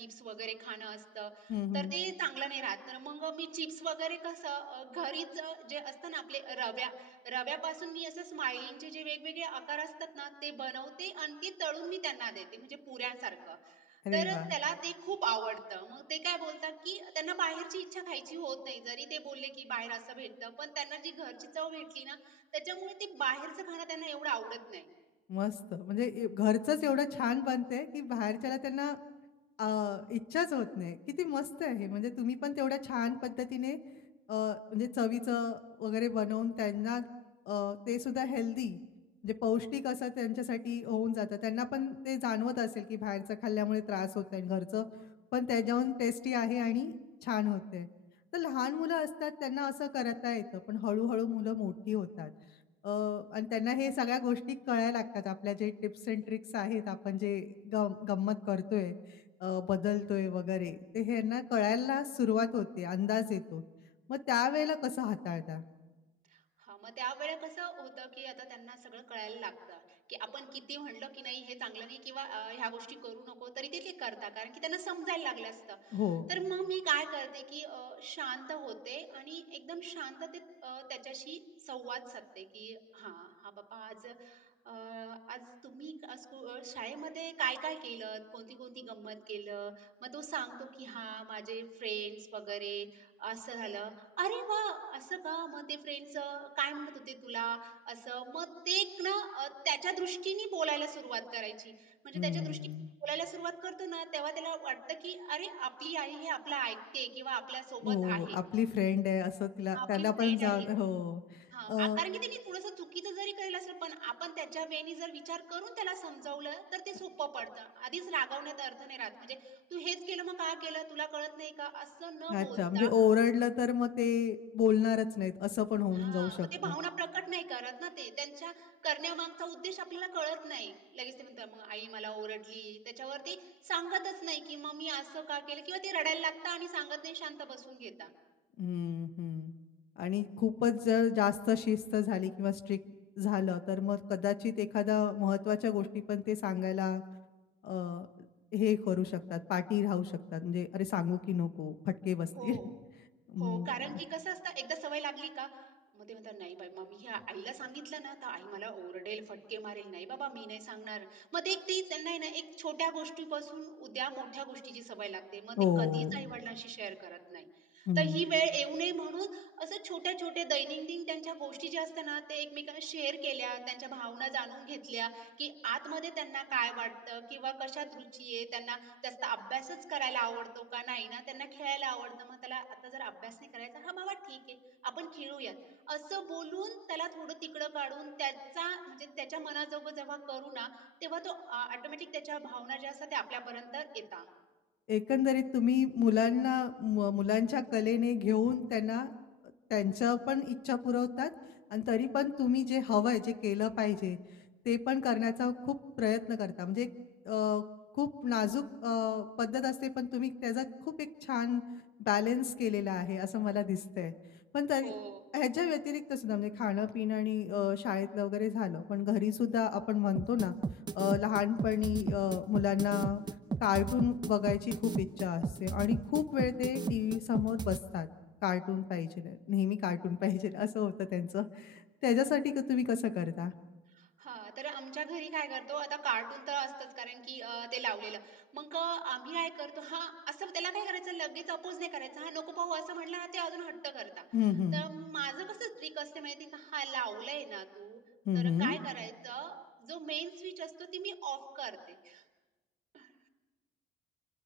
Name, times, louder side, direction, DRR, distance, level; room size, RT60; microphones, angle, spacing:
voice 1, 0.0-24.9 66.6-69.8 70.1-76.0 76.3-81.4 81.6-102.6 103.0-108.4 109.7-110.7 111.5-122.9 125.9-138.1 152.3-152.7 153.4-155.5 155.9-167.5 167.7-184.4 184.8-185.5 185.9-194.3 214.8-215.2 233.9-244.2 244.7-248.0 248.3-252.2 252.9-253.1, right 8 dB, 50° right, 4 dB, 2.9 m, -39 dB
voice 2, 1.5-1.9 14.0-14.5 25.3-29.0 29.6-33.8 34.3-37.0 37.5-38.8 39.2-44.8 45.3-46.9 47.2-47.9 48.3-52.3 52.8-58.9 59.4-63.6 64.1-65.6 75.9-76.3 102.1-102.9 107.8-111.2 111.7-112.0 122.3-126.7 138.6-139.5 140.0-142.8 143.2-147.0 147.6-148.1 148.5-152.6 153.3-154.0 165.6-166.2 167.9-168.2 194.9-199.1 199.7-201.3 201.7-204.2 204.6-206.9 207.2-207.6 207.9-210.7 211.0-211.6 212.1-214.1 214.5-214.9 215.3-220.5 220.9-223.2 223.6-228.1 228.4-233.5 244.3-244.8 248.2-248.8, left 9 dB, 70° left, 11 dB, 1.5 m, -32 dB
sound 1, 220.2-227.8, right 5 dB, 25° right, 1.0 m, -34 dB
29.5 x 25.5 x 7.1 m, 1.2 s
cardioid pair, 110°, 17 cm